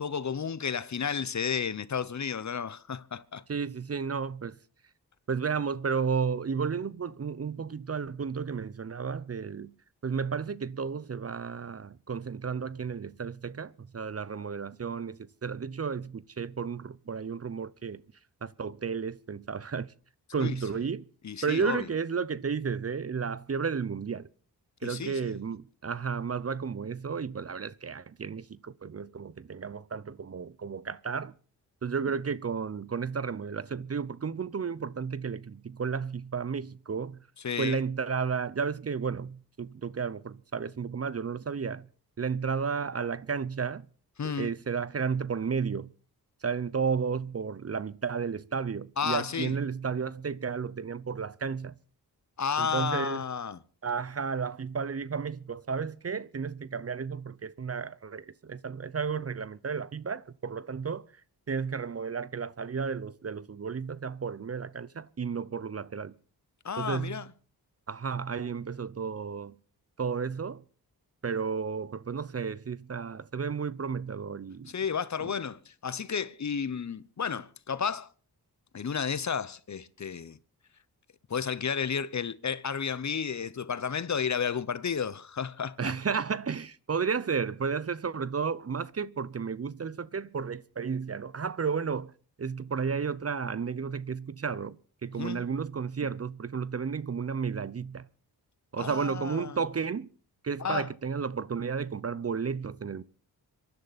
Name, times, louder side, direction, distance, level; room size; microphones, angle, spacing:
voice 1, 0.0-3.4 20.4-20.5 21.2-21.8 24.8-25.3 37.4-37.8 44.2-44.5 49.0-49.5 52.4-53.6 66.6-67.3 74.7-78.1 78.7-80.4 81.3-85.9 95.2-95.4 98.8-99.6 100.6-100.9, left 6 dB, 45° left, 0.9 m, -32 dB
voice 2, 3.5-4.6 5.3-9.7 10.0-18.0 18.4-19.9 20.3-21.1 21.4-24.3 24.8-31.3 31.8-37.2 37.6-41.9 42.2-43.9 44.2-45.9 46.4-51.7 52.6-53.3 53.8-61.1 61.5-66.1 66.8-67.2 67.9-69.5 70.0-70.6 71.2-74.7 85.8-92.1 92.4-98.1 98.7-100.1 100.4-103.0, right 6 dB, 40° right, 0.7 m, -33 dB
25.5 x 11.5 x 4.2 m
cardioid pair, 65°, 39 cm